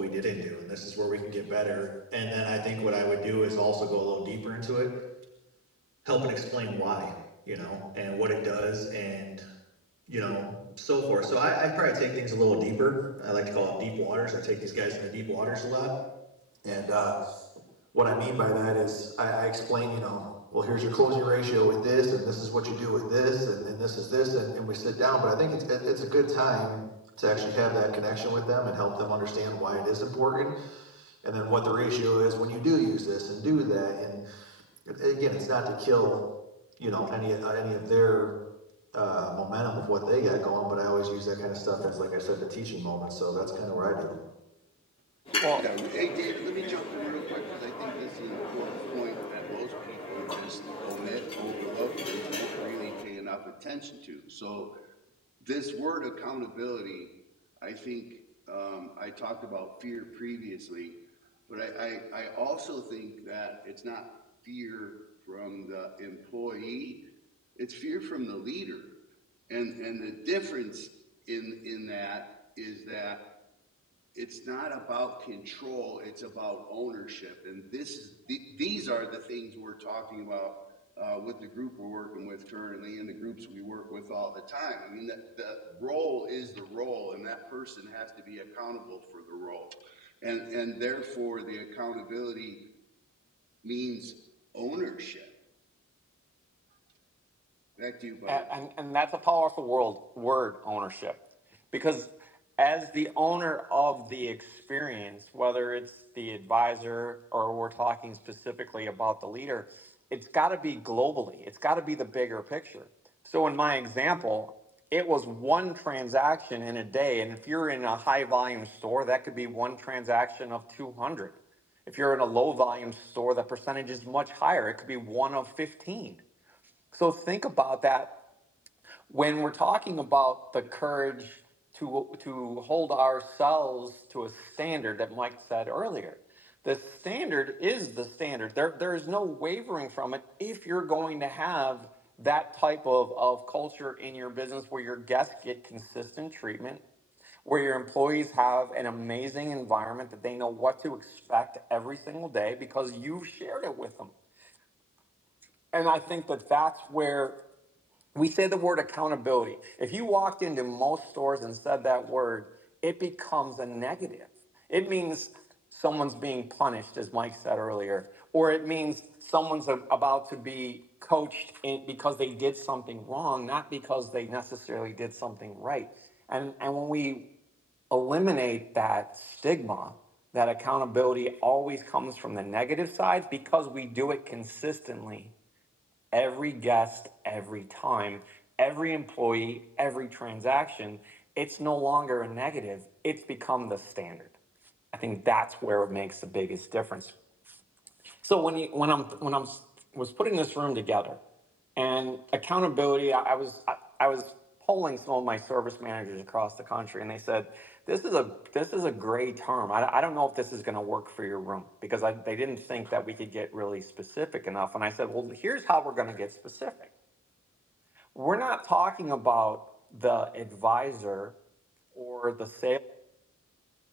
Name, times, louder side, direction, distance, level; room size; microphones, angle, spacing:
voice 1, 0.0-4.9 6.1-7.2 7.5-9.5 10.1-15.9 16.6-17.4 17.9-26.8 27.2-36.2 36.8-38.3 38.9-44.2, right 2 dB, 75° right, 5.5 m, -28 dB
sound 1, 45.3-53.0, left 1 dB, 25° left, 4.8 m, -37 dB
voice 2, 45.6-54.7 55.4-57.1 57.6-58.1 58.5-60.9 61.5-64.1 64.4-64.9 65.3-67.0 67.6-68.9 69.5-70.9 71.3-72.2 72.6-73.2 74.1-80.5 81.0-92.6 93.6-94.1 94.5-95.3 97.8-98.4, right 2 dB, 45° right, 3.8 m, -37 dB
voice 3, 98.3-101.2 101.7-102.1 102.6-112.8 113.2-114.6 114.9-121.3 121.9-126.2 126.9-128.2 128.8-131.4 131.7-136.1 136.6-141.9 142.2-146.8 147.2-154.1 155.7-157.4 158.1-162.4 162.8-164.3 164.7-165.3 165.7-168.1 168.3-175.9 176.3-177.3 177.9-179.9 180.3-185.3 186.1-194.2 194.9-197.1 198.0-199.6 199.9-201.2 201.8-204.3 204.7-216.7 218.2-219.6 219.9-221.3 222.0-222.8, right 1 dB, 10° right, 0.8 m, -30 dB
28.5 x 24.0 x 4.9 m
head